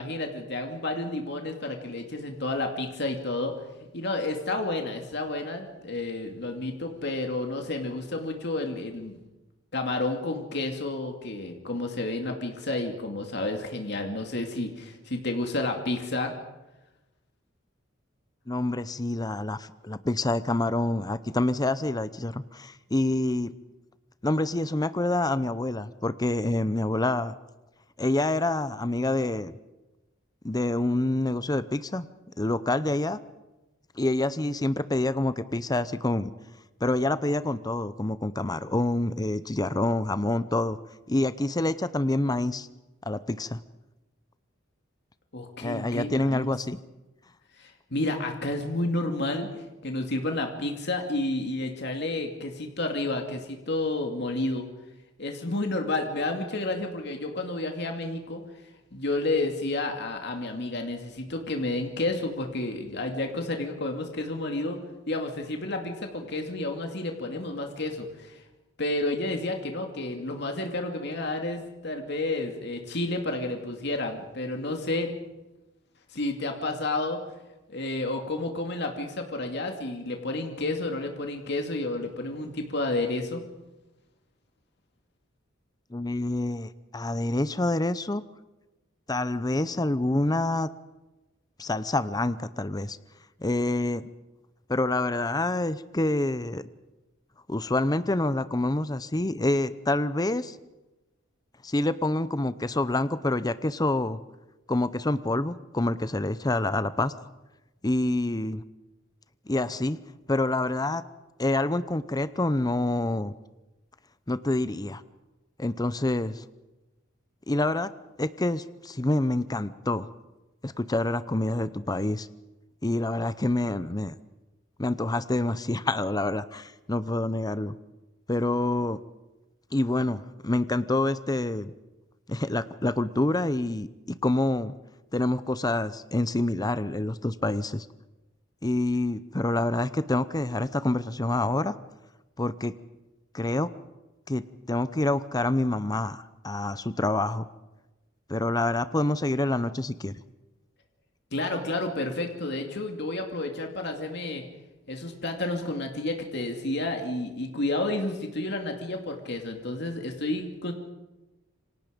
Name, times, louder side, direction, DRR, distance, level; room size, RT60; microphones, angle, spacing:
voice 1, 0.0-3.5 3.8-9.2 9.7-16.3 45.3-46.5 47.6-54.6 55.2-58.4 58.9-64.8 65.1-68.4 68.8-75.2 76.1-77.2 77.7-83.4 151.3-154.4 154.9-160.7, left 2 dB, 60° left, 3 dB, 2.4 m, -30 dB
voice 2, 18.5-23.5 24.2-27.3 28.0-29.5 30.4-32.0 32.4-33.2 34.0-36.3 36.8-40.8 41.1-42.7 43.1-43.6 45.6-46.8 85.9-88.2 89.1-90.7 91.6-93.0 93.4-94.1 94.7-96.6 97.5-100.6 101.6-104.2 104.7-107.1 107.8-108.6 109.5-110.0 110.3-111.0 111.4-113.3 114.3-115.0 115.6-116.4 117.5-117.9 118.2-120.1 120.6-122.3 122.8-124.1 124.8-127.7 128.3-129.0 129.7-131.7 132.3-133.9 134.2-134.7 135.1-137.9 138.6-141.8 142.4-142.7 143.3-143.7 144.3-147.5 148.3-150.1, left 2 dB, 20° left, 14 dB, 0.7 m, -27 dB
27.5 x 25.0 x 5.2 m, 1.0 s
head